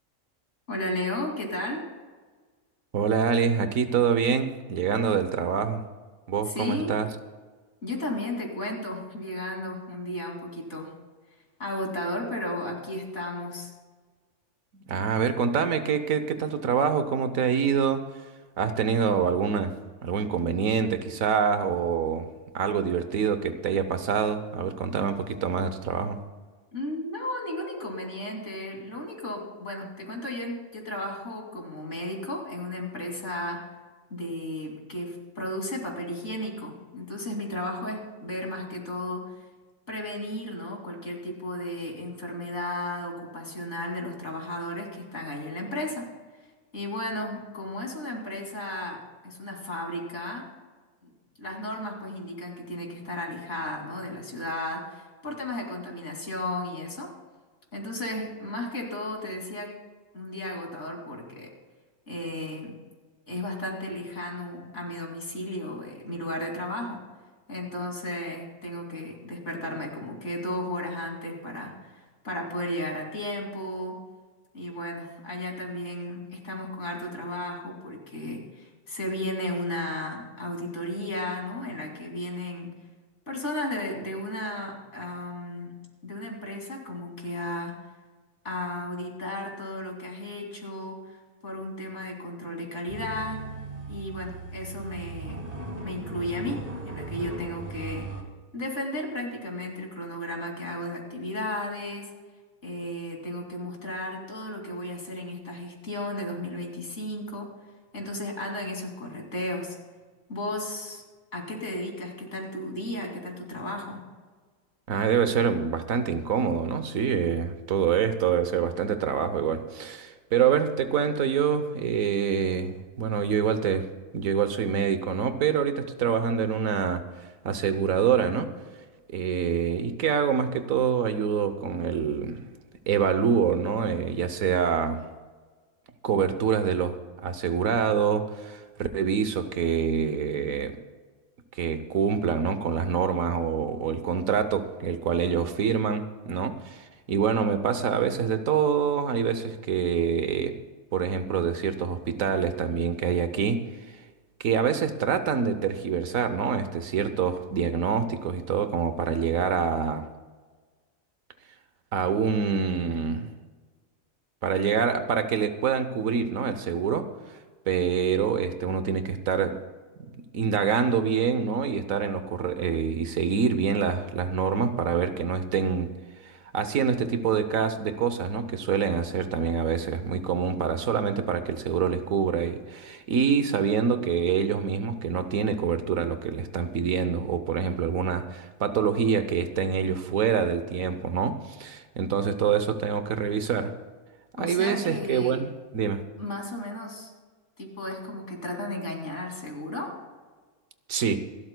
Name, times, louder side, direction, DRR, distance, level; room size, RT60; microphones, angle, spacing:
voice 1, 0.7-1.9 6.4-6.9 7.8-10.9 11.6-13.7 26.7-33.7 34.1-39.4 39.9-46.1 46.7-50.4 51.0-51.1 51.4-57.1 57.7-59.7 60.1-61.5 62.1-62.8 63.3-67.0 67.5-74.0 74.5-82.7 83.3-85.8 86.0-87.8 88.4-91.2 91.4-93.4 93.9-95.5 95.8-98.1 98.5-102.1 102.6-107.5 107.9-109.8 110.3-111.0 111.3-114.0 194.4-195.4 196.2-197.1 197.6-199.9, left 1 dB, 60° left, 0 dB, 2.9 m, -34 dB
voice 2, 2.9-5.8 6.3-7.1 14.9-18.0 18.6-19.7 20.0-26.2 114.9-123.9 124.1-127.1 127.4-128.5 129.1-132.4 132.9-135.0 136.0-140.8 141.6-150.6 150.9-153.6 154.4-160.1 161.9-163.3 164.4-167.1 167.7-169.6 170.3-175.9 176.2-193.7 194.4-196.0 200.9-201.2, right 7 dB, 85° right, 10 dB, 1.3 m, -26 dB
sound 1, 92.9-98.2, right 3 dB, 30° right, 1.6 m, -38 dB
26.5 x 12.5 x 2.2 m, 1.4 s
omnidirectional pair, 1.4 m